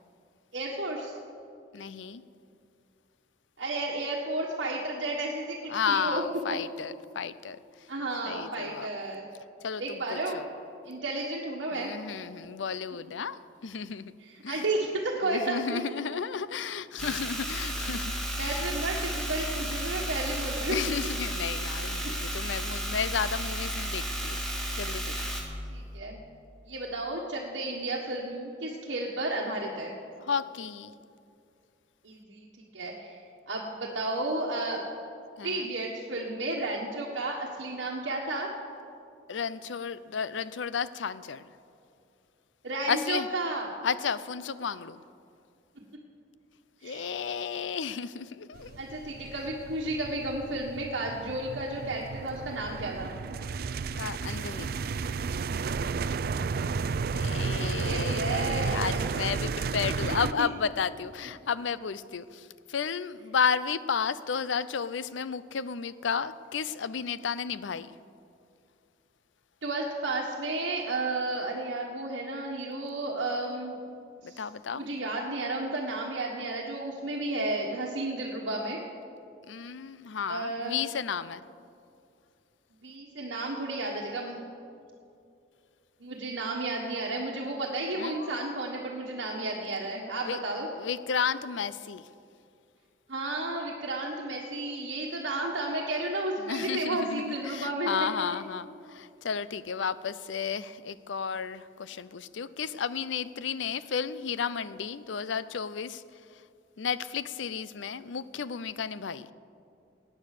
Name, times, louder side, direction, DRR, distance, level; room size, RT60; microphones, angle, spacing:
voice 1, 0.5-1.2 3.6-6.2 6.5-6.6 7.9-9.2 9.8-10.4 10.8-11.9 14.2-15.8 18.3-20.8 25.7-26.2 26.7-29.9 32.0-32.4 32.7-33.2 33.5-34.8 35.4-38.5 42.6-43.8 46.8-47.1 48.8-53.2 55.9-56.6 57.8-59.1 60.0-60.1 69.6-73.8 74.2-74.5 74.7-78.8 80.3-80.8 82.8-84.4 86.0-90.7 93.1-97.9, right 2 dB, 75° right, -3 dB, 1.5 m, -32 dB
voice 2, 1.7-2.2 5.7-7.6 8.3-8.9 9.6-10.4 11.7-14.1 14.4-14.6 15.3-18.1 18.4-18.6 20.7-25.2 30.3-30.9 35.4-35.7 39.3-41.4 42.9-43.3 43.8-45.0 46.8-48.8 54.0-54.7 57.1-67.9 74.2-74.9 79.5-81.4 88.0-88.3 90.3-90.4 90.8-92.0 96.4-106.0 106.8-109.3, left 6 dB, 80° left, 16 dB, 0.5 m, -33 dB
sound 1, 17.0-25.4, right 1 dB, 5° left, 2.1 m, -33 dB
sound 2, 48.6-60.3, right 5 dB, 50° right, 0.4 m, -32 dB
18.0 x 9.6 x 6.7 m, 2.5 s
head